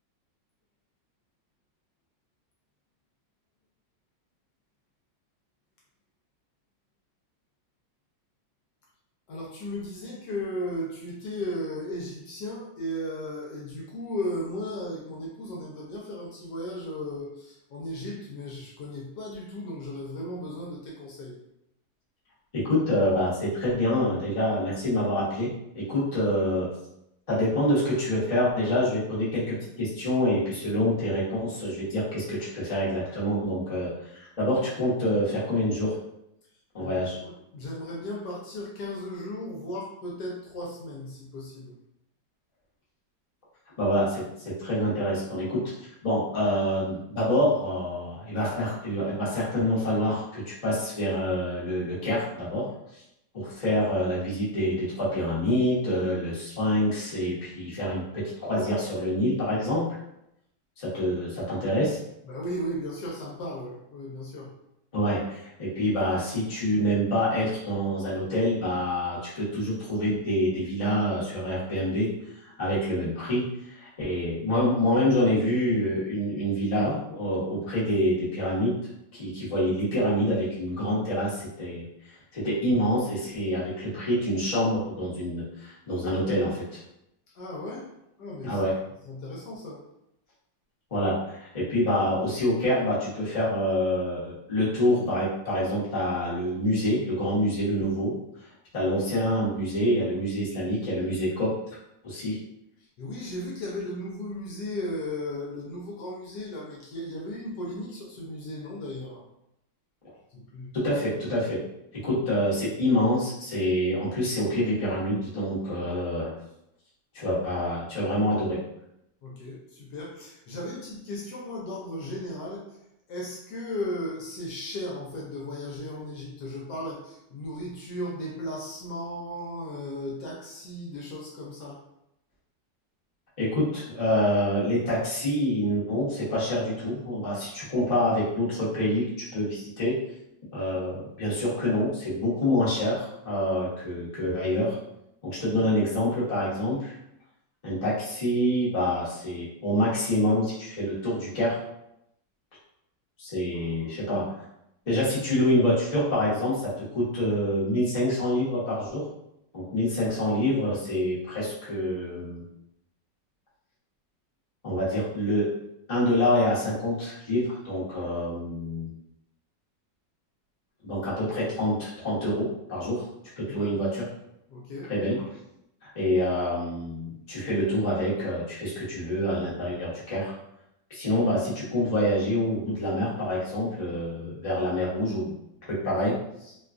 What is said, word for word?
Alors tu me disais que tu étais euh, égyptien et, euh, et du coup euh, moi avec mon épouse on aimerait bien faire un petit voyage euh, en Égypte mais je connais pas du tout donc j'aurais vraiment besoin de tes conseils. Écoute, euh, bah, c'est très bien. Déjà, merci de m'avoir appelé. Écoute, euh, ça dépend de ce que tu veux faire. Déjà, je vais te poser quelques petites questions et puis selon tes réponses, je vais te dire qu'est-ce que tu peux faire exactement. Donc, euh, d'abord, tu comptes euh, faire combien de jours en Eh ben, voyage? écoute, j'aimerais bien partir quinze jours, voire peut-être trois semaines si possible. Bah voilà, c'est c'est très intéressant. Écoute, bon, euh, d'abord, euh, il va faire, il va il va certainement falloir que tu passes vers euh, le, le Caire d'abord, pour faire euh, la visite des, des trois pyramides, euh, le Sphinx, et puis faire une petite croisière sur le Nil, par exemple. Ça te, ça t'intéresse? Bah oui, oui, bien sûr, ça me parle, oui, oui, bien sûr. Ouais. Et puis, bah, si tu n'aimes pas être dans un hôtel, bah, tu peux toujours trouver des, des villas euh, sur Airbnb avec le même prix. Et moi, moi-même, j'en ai vu euh, une, une villa euh, auprès des, des pyramides qui, qui voyait les pyramides avec une grande terrasse. C'était, c'était immense et c'est avec le prix d'une chambre dans une, dans un hôtel, en fait. Ah ouais? Ah mais Ah c'est ouais. c'est intéressant ça. Voilà. Et puis bah aussi au Caire, bah tu peux faire euh, le tour. Par, par exemple, tu as le musée, le grand musée, le nouveau. Puis tu as l'ancien musée, il y a le musée islamique, il y a le musée copte aussi. Et oui, j'ai vu qu'il y avait le nouveau musée, euh, le nouveau grand musée là, mais qu'il y il y avait eu une polémique sur ce musée, non d'ailleurs? Je sais plus. Tout à fait, tout à fait. Écoute, euh, c'est immense. C'est en plus c'est au pied des pyramides, donc euh, tu vas pas, tu vas vraiment adorer. Ok, super. J'avais une petite question, moi, d'ordre général. Est-ce que euh, c'est cher, en fait, de voyager en Égypte? Je parle nourriture, déplacement, euh, taxi, des choses comme ça. Écoute, euh, les taxis, non, c'est pas cher du tout. Bah, si tu compares avec d'autres pays que tu peux visiter, euh, bien sûr que non, c'est beaucoup moins cher euh, que, que ailleurs. Donc, je te donne un exemple, par exemple. Un taxi, bah, c'est au maximum, si tu fais le tour du Caire, c'est, je sais pas. Déjà, si tu loues une voiture, par exemple, ça te coûte euh, mille cinq cents livres par jour. Donc, mille cinq cents livres, c'est presque on va dire le un dollar est à cinquante livres, donc, euh, donc à peu près trente trente euros par jour. Tu peux te louer une voiture Ok. très belle et euh, tu fais le tour avec, euh, tu fais ce que tu veux à l'intérieur du Caire. Puis sinon, bah, si tu comptes voyager au bout de la mer, par exemple, euh, vers la mer Rouge ou truc pareil,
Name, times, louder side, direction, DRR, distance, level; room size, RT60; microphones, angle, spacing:
voice 1, 9.3-21.4 36.8-36.9 37.2-41.7 62.3-64.5 87.3-87.9 88.2-88.6 89.0-89.8 103.0-109.2 110.3-110.7 119.2-122.6 123.1-131.8 150.3-150.4 153.5-153.8 173.5-173.7 174.5-175.2, left 1 dB, 70° left, -3 dB, 1.1 m, -36 dB
voice 2, 22.5-26.7 27.3-33.9 34.2-35.9 36.7-37.2 43.8-44.2 44.6-45.6 46.0-52.7 53.3-58.0 58.4-59.8 60.8-62.0 64.9-72.1 72.4-78.8 79.1-81.8 82.3-86.8 88.4-88.7 90.9-98.1 98.7-101.5 102.0-102.4 110.8-111.6 112.0-116.3 117.1-118.6 133.4-139.0 139.3-139.9 140.5-144.8 145.2-146.9 147.6-151.6 153.2-154.2 154.9-159.0 159.5-162.4 164.6-165.5 165.9-168.9 170.8-173.1 173.5-174.0 174.9-175.2 175.8-180.3 180.9-185.3 185.7-186.1 186.4-186.5, left 1 dB, 25° left, -9 dB, 0.8 m, -26 dB
3.1 x 2.2 x 2.4 m, 0.82 s
omnidirectional pair, 1.9 m